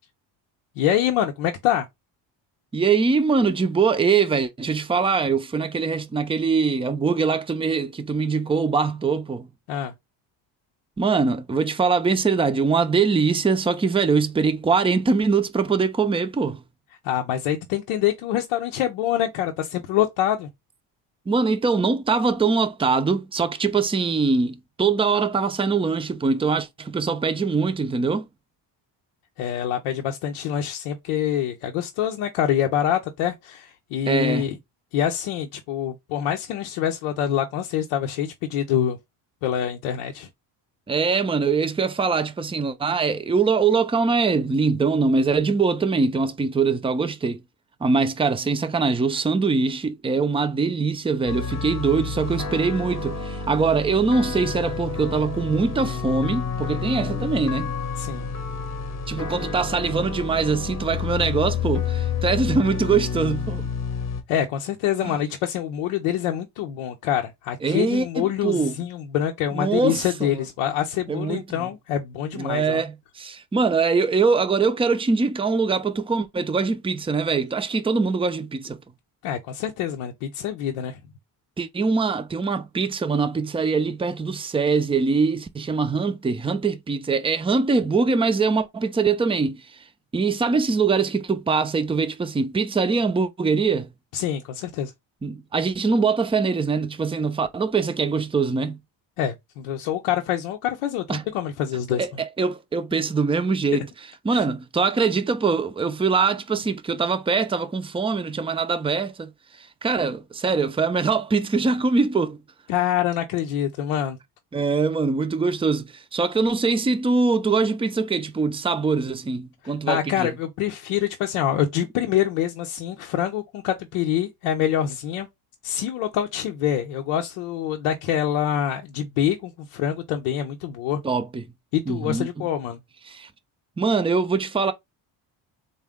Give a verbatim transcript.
E aí, mano, como é que tá? E aí, mano, de boa? Ei, velho, deixa eu te falar, eu fui naquele, res- naquele hambúrguer lá que tu me, que tu me indicou, o Bartô, pô. Ah, Mano, eu vou te falar bem a seriedade, uma delícia, só que, velho, eu esperei quarenta minutos pra poder comer, pô. ah, mas aí tu tem que entender que o restaurante é bom, né, cara? Tá sempre lotado. Mano, então, não tava tão lotado, só que, tipo assim, toda hora tava saindo lanche, pô, então eu acho que o pessoal pede muito, entendeu? É, lá pede bastante lanche sempre, porque é gostoso, né, cara? E é barato até. É, E, e assim, tipo, por mais que não estivesse lotado lá, com certeza estava cheio de pedido pela internet. é, mano, é isso que eu ia falar, tipo assim, lá, é, o, lo- o local não é lindão, não, mas é de boa também, tem umas pinturas e tal, gostei. Ah, mas, cara, sem sacanagem, o sanduíche é uma delícia, velho. Eu fiquei doido, só que eu esperei muito. Agora, eu não sei se era porque eu tava com muita fome, porque tem essa também, né? Sim. Tipo, quando tu tá salivando demais assim, tu vai comer o negócio, pô, tu é tudo muito gostoso, pô. É, com certeza, mano. E tipo assim, o molho deles é muito bom, cara. Aquele É, pô, molhozinho branco é uma delícia nossa, deles. A, a é cebola, muito bom. então, é bom demais, ó. É. Mano, é, eu, eu- agora eu quero te indicar um lugar pra tu comer. Tu gosta de pizza, né, velho? Acho que todo mundo gosta de pizza, pô. É, com certeza, mano. Pizza é vida, né? Tem uma, tem uma pizza, mano, uma pizzaria ali perto do SESI, ali, se chama Hunter, Hunter Pizza. É, é Hunter Burger, mas é uma pizzaria também. E sabe esses lugares que tu passa e tu vê, tipo assim, pizzaria, hamburgueria? Sim, com certeza. A gente não bota fé neles, né? Tipo assim, não, fa- não pensa que é gostoso, né? É, só o cara faz um ou o cara faz outro. Não tem como ele fazer os dois, mano. É, eu, eu penso do mesmo jeito. Mano, tu acredita, pô? Eu fui lá, tipo assim, porque eu tava perto, tava com fome, não tinha mais nada aberto. Cara, sério, foi a melhor pizza que eu já comi, pô. Cara, não acredito, mano. É, mano, muito gostoso. Só que eu não sei se tu, tu gosta de pizza o quê? Tipo, de sabores, assim, quando tu vai Ah, cara, pedir. eu prefiro, tipo assim, ó, eu de primeiro mesmo, assim, frango com catupiry é a melhorzinha. Se o local tiver, eu gosto daquela de bacon com frango também, é muito boa. Top. E tu gosta de Uhum. qual, mano? Mano, eu vou te falar.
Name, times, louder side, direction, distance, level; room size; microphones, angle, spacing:
voice 1, 0.8-1.9 9.7-9.9 17.0-20.5 29.4-34.6 34.9-39.0 39.4-40.3 58.0-58.3 64.3-72.8 79.2-81.0 94.1-94.9 99.2-102.1 104.3-104.4 112.7-114.2 119.6-125.3 125.6-131.0 131.7-132.8, left 10 dB, 90° left, 0.7 m, -25 dB
voice 2, 2.7-9.5 11.0-16.6 21.3-28.3 34.1-34.6 40.9-47.4 47.8-57.7 59.1-63.7 65.0-65.2 67.6-68.7 69.5-70.4 71.1-71.7 72.3-78.8 81.6-89.8 90.1-93.9 95.2-98.8 101.1-101.2 101.9-103.9 104.2-109.3 109.6-112.4 114.5-120.3 131.0-131.4 131.9-132.3 133.1-133.3 133.8-134.7, right 4 dB, 10° right, 0.5 m, -23 dB
sound 1, 51.3-64.2, left 6 dB, 35° left, 0.9 m, -29 dB
3.7 x 2.2 x 3.5 m
supercardioid pair, 70°, 49 cm